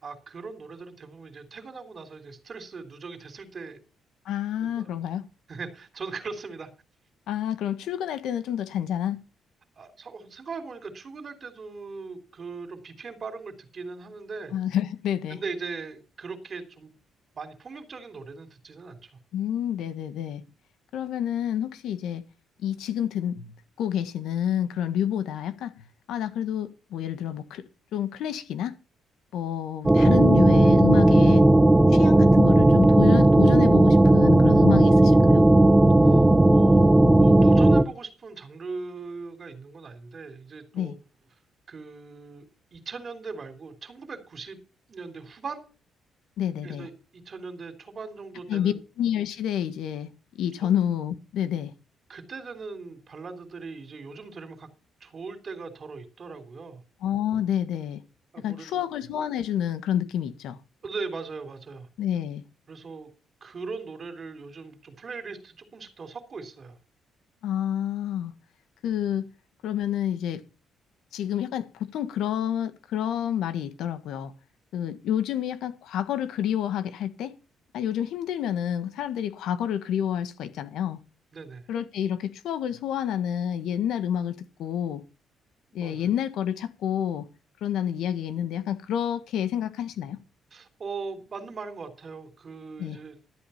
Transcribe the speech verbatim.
아, 그런 노래들은 대부분 이제 퇴근하고 나서 이제 스트레스 누적이 됐을 때 아, 듣는 그런가요? 저는 그렇습니다. 아, 그럼 출근할 때는 좀 더 잔잔한? 아, 생각해 보니까 출근할 때도 그런 비피엠 빠른 걸 듣기는 하는데 아, 네네. 근데 이제 그렇게 좀 많이 폭력적인 노래는 듣지는 않죠. 음, 네네네. 그러면은 혹시 이제 이 지금 듣 듣고 계시는 그런 류보다 약간 '아 나 그래도' 뭐 예를 들어 뭐 클 좀 클래식이나 뭐 다른 류의 음악의 취향 같은 거를 좀 도전 도전해 보고 싶은 그런 음악이 있으실까요? 어 뭐 도전해 보고 싶은 장르가 있는 건 아닌데 이제 또 네. 그 이천 년대 말고 천구백구십 년대 후반에서 네네네. 이천 년대 초반 정도 약간 되는 밀레니얼 시대에 이제 이 그쵸. 전후 네네. 그때 되는 발라드들이 이제 요즘 들으면 각 좋을 때가 더러 있더라고요. 어 네네. 약간 아무래도 추억을 소환해 주는 그런 느낌이 있죠. 네, 맞아요, 맞아요. 네. 그래서 그런 노래를 요즘 좀 플레이리스트에 쪼끔씩 더 섞고 있어요. 아. 그 그러면은 이제 지금 약간 보통 그런 그런 말이 있더라고요. 그 요즘이 약간 과거를 그리워하게 할 때 아 요즘 힘들면은 사람들이 과거를 그리워할 수가 있잖아요. 네네. 그럴 때 이렇게 추억을 소환하는 옛날 음악을 듣고 예 맞아요. 옛날 거를 찾고 그런다는 이야기가 있는데 약간 그렇게 생각하시나요? 어 맞는 말인 것 같아요. 그 네. 이제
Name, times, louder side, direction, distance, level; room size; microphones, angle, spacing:
voice 1, 0.0-3.8 4.5-4.9 5.5-6.7 9.8-14.5 15.3-16.9 17.3-19.1 36.0-36.2 36.5-40.9 41.7-44.6 44.9-45.6 46.6-48.8 50.6-50.7 52.1-54.7 55.0-56.8 58.3-58.9 60.8-61.9 62.7-63.1 63.4-66.8 81.3-81.6 85.7-86.1 90.5-93.1, right 4 dB, 45° right, 3.5 m, -39 dB
voice 2, 4.2-5.2 7.3-9.2 14.5-15.4 19.3-20.4 20.9-22.2 22.6-25.7 26.1-27.6 27.9-28.7 29.3-31.4 31.9-35.4 40.7-40.9 46.4-46.9 48.5-51.7 57.0-58.0 58.4-60.6 62.0-62.4 67.4-68.3 68.8-69.3 69.6-70.4 71.1-74.3 74.7-77.4 77.7-81.0 81.7-85.0 85.7-87.3 87.6-90.2 92.8-93.0, left 10 dB, 85° left, 1.6 m, -29 dB
sound 1, 29.9-37.8, right 1 dB, 10° right, 0.9 m, -16 dB
13.0 x 8.7 x 5.8 m
cardioid pair, 90°, 0 cm